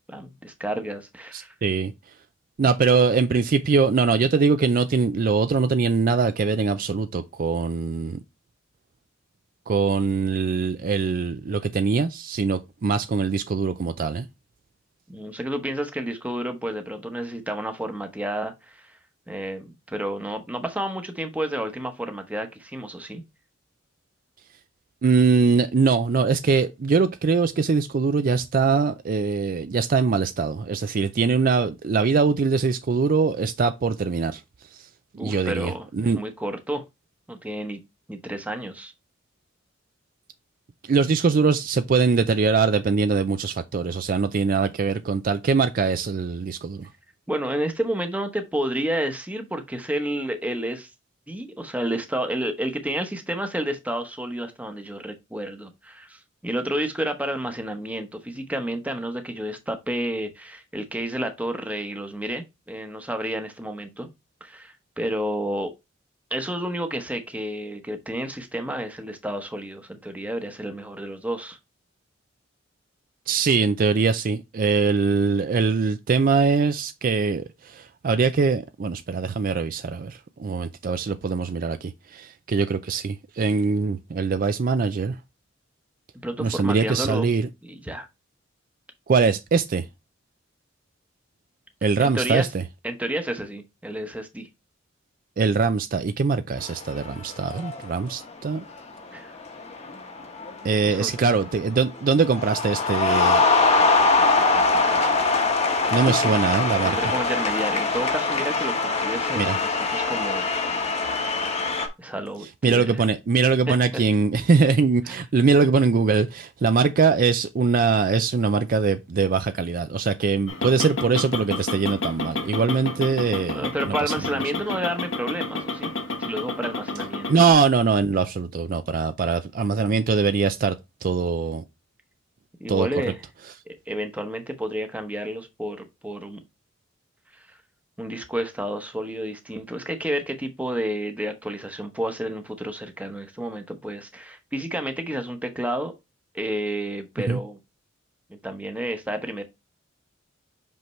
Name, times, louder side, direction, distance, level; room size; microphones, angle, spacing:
voice 1, 0.1-1.5 15.1-19.0 19.3-23.2 35.2-36.8 37.3-37.8 38.1-38.9 47.3-50.9 51.3-64.1 64.4-65.7 66.3-71.6 86.2-87.3 87.6-88.1 92.0-92.5 92.8-94.5 99.1-99.3 100.8-101.1 105.9-106.3 106.8-110.5 112.0-113.0 113.9-114.0 115.1-115.2 123.5-125.9 126.2-127.3 132.6-133.2 133.9-136.4 138.0-145.9 146.3-147.6 148.3-149.4, right 1 dB, 10° right, 0.9 m, -30 dB
voice 2, 1.3-1.9 2.6-8.2 9.7-14.3 25.0-34.4 34.7-34.9 35.1-36.2 40.8-46.9 73.3-85.2 86.4-87.5 89.1-89.9 91.8-92.6 95.4-98.6 100.6-103.4 105.9-107.1 109.3-109.6 112.6-124.1 127.3-130.7 131.0-131.6 132.7-132.9 147.3-147.4, right 5 dB, 45° right, 0.4 m, -22 dB
sound 1, 96.6-97.1 97.4-97.9 98.8-99.0 99.4-101.6 102.0-111.9, left 3 dB, 35° left, 1.1 m, -23 dB
sound 2, 120.5-127.5, left 2 dB, 85° left, 1.6 m, -30 dB
5.8 x 5.4 x 3.1 m
head